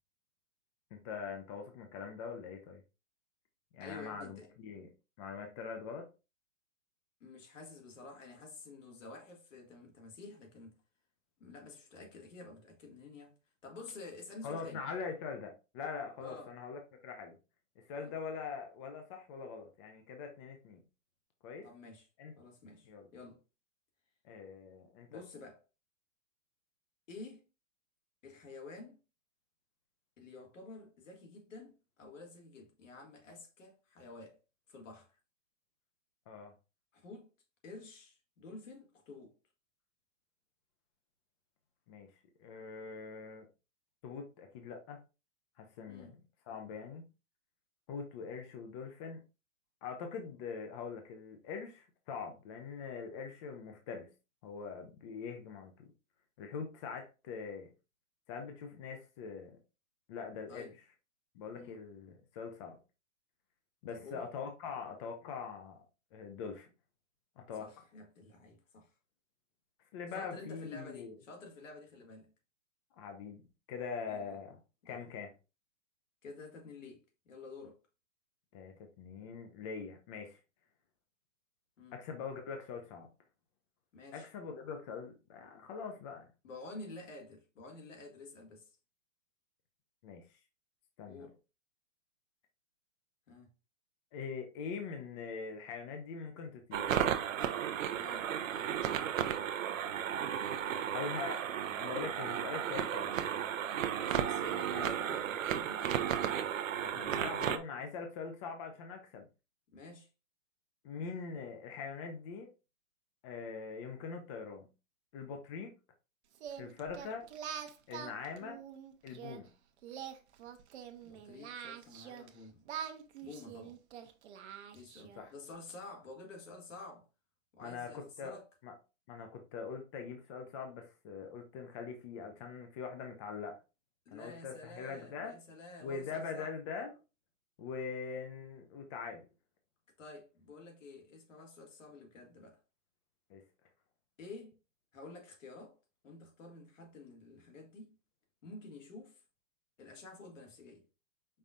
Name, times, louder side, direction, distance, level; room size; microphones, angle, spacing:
voice 1, 0.9-2.8 3.7-4.9 5.2-6.1 14.4-17.4 17.8-20.8 21.4-21.7 22.2-22.3 22.9-23.1 24.2-25.2 36.3-36.5 41.9-42.1 42.4-43.5 44.0-45.0 45.6-46.1 46.5-47.1 47.9-49.2 49.8-54.1 54.4-55.9 56.4-57.7 58.3-59.6 60.1-60.7 61.3-62.8 63.8-65.8 66.1-66.7 67.4-67.7 69.9-71.2 73.0-73.4 73.7-74.6 74.9-75.3 78.5-80.4 81.9-83.1 84.1-86.3 90.0-90.2 91.0-91.3 94.1-97.1 100.9-103.1 104.7-105.0 106.8-109.3 110.8-112.5 113.2-114.7 115.1-115.7 116.6-117.3 117.9-118.6 119.0-119.5 125.2-125.3 127.6-128.4 128.6-128.7 129.1-133.6 134.1-135.3 135.8-136.9 137.6-139.3 143.3-143.4, left 5 dB, 25° left, 0.5 m, -43 dB
voice 2, 3.8-4.5 7.2-10.8 11.4-13.4 13.6-14.8 16.2-16.6 17.9-18.2 21.6-22.1 22.4-23.4 25.1-25.6 27.1-27.4 28.2-29.0 30.2-34.4 34.7-35.1 36.9-37.3 37.6-39.3 45.9-46.1 60.5-60.7 61.5-61.8 63.9-64.3 67.6-68.9 70.1-72.3 74.1-74.4 74.8-75.1 76.2-77.8 81.8-82.0 83.9-84.3 86.4-88.7 91.1-91.4 93.3-93.5 98.0-98.8 100.6-100.9 103.9-106.0 109.7-110.1 121.0-122.6 123.2-123.8 124.7-127.1 127.5-128.5 134.1-136.5 140.0-142.6 144.2-144.6 144.9-145.8 146.0-148.0 148.4-149.2 149.8-150.9, left 3 dB, 70° left, 1.9 m, -50 dB
sound 1, 96.7-107.6, right 9 dB, 80° right, 0.7 m, -34 dB
Singing, 116.3-119.4 119.8-122.3 122.7-125.3, right 8 dB, 55° right, 0.9 m, -45 dB
5.4 x 4.1 x 2.4 m
hypercardioid pair, 150°, 39 cm